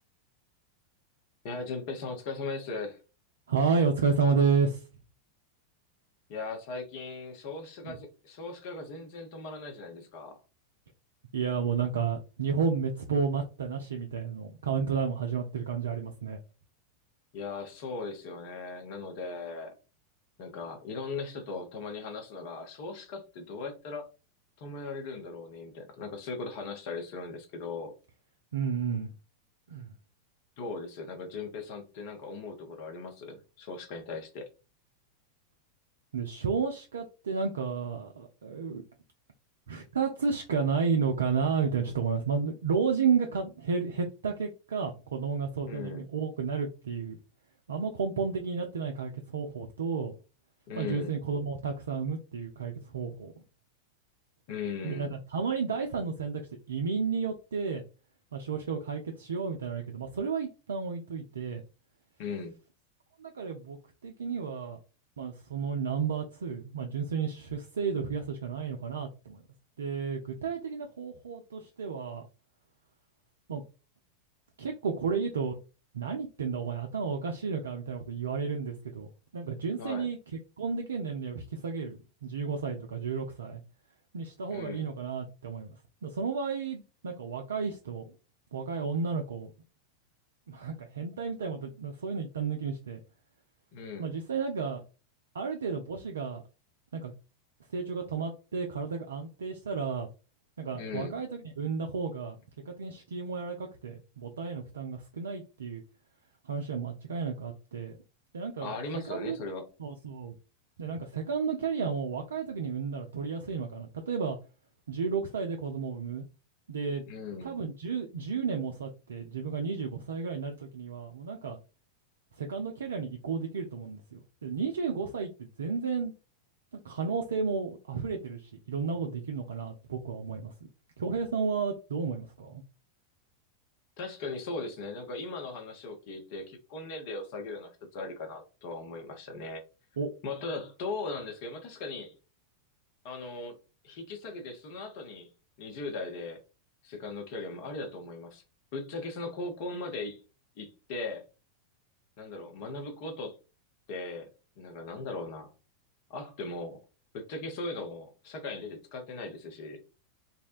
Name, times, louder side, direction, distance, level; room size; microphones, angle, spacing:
voice 1, 1.4-3.0 6.3-10.4 17.3-19.7 20.4-24.1 24.6-27.9 30.6-34.5 45.6-46.0 50.7-51.1 54.5-55.2 62.2-62.5 79.8-80.1 84.5-84.9 93.7-94.1 100.7-101.2 108.6-109.6 117.1-117.5 134.0-139.6 140.2-142.1 143.0-143.6 143.8-145.3 145.6-146.4 146.8-148.4 148.7-150.2 150.6-151.2 152.2-153.4 153.9-154.3 154.6-155.5 156.1-156.8 157.1-159.8, left 3 dB, 50° left, 0.6 m, -38 dB
voice 2, 3.5-4.9 7.8-8.0 11.3-16.4 28.5-29.1 29.7-29.9 36.1-38.8 39.7-47.2 47.7-50.1 50.8-53.3 54.8-57.8 58.3-61.6 63.2-63.8 64.0-64.8 65.2-69.4 69.8-72.3 73.5-73.6 74.6-75.6 75.9-79.1 79.3-80.2 80.6-83.6 84.1-85.7 86.0-88.0 88.5-89.5 90.5-93.0 94.0-94.8 95.3-96.4 96.9-97.1 97.7-100.1 100.6-102.4 102.7-105.8 106.4-108.0 108.3-108.8 109.0-109.4 109.8-110.4 110.8-114.4 114.9-116.2 116.7-117.0 117.4-121.6 122.4-126.1 126.8-130.5 131.0-132.6 140.0-140.1, right 5 dB, 65° right, 0.3 m, -32 dB
2.6 x 2.1 x 2.4 m
figure-of-eight pair, 90°, 0 cm